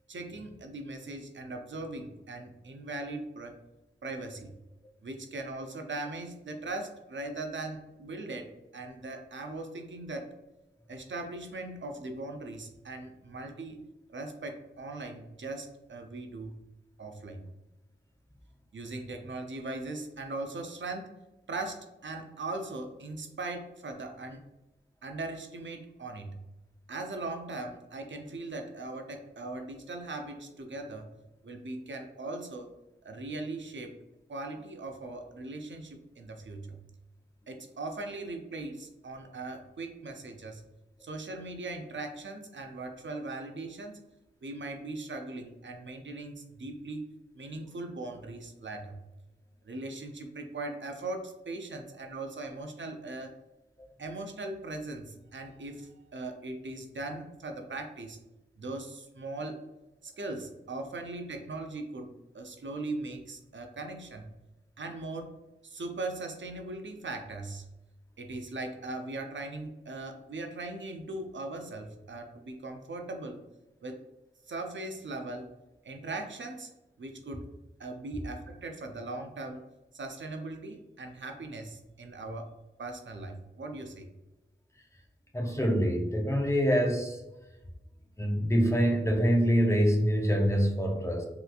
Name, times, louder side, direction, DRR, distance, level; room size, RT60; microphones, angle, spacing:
voice 1, 0.1-3.6 4.0-4.5 5.0-10.4 10.9-13.8 14.1-16.6 17.0-17.5 18.7-21.2 21.5-24.5 25.0-26.4 26.9-31.1 31.4-32.7 33.0-34.0 34.3-36.8 37.5-40.6 41.0-44.0 44.4-49.0 49.6-53.3 54.0-58.2 58.6-59.6 60.0-64.3 64.8-65.3 65.6-67.7 68.2-73.4 73.8-74.0 74.5-75.5 75.8-76.7 77.0-77.5 77.8-79.6 79.9-82.5 82.8-84.1, right 2 dB, 75° right, 4 dB, 0.5 m, -39 dB
voice 2, 85.3-87.2 88.2-91.3, equal, 15° left, 0 dB, 0.7 m, -25 dB
3.3 x 2.9 x 2.3 m, 0.99 s
wide cardioid pair, 50°, 20 cm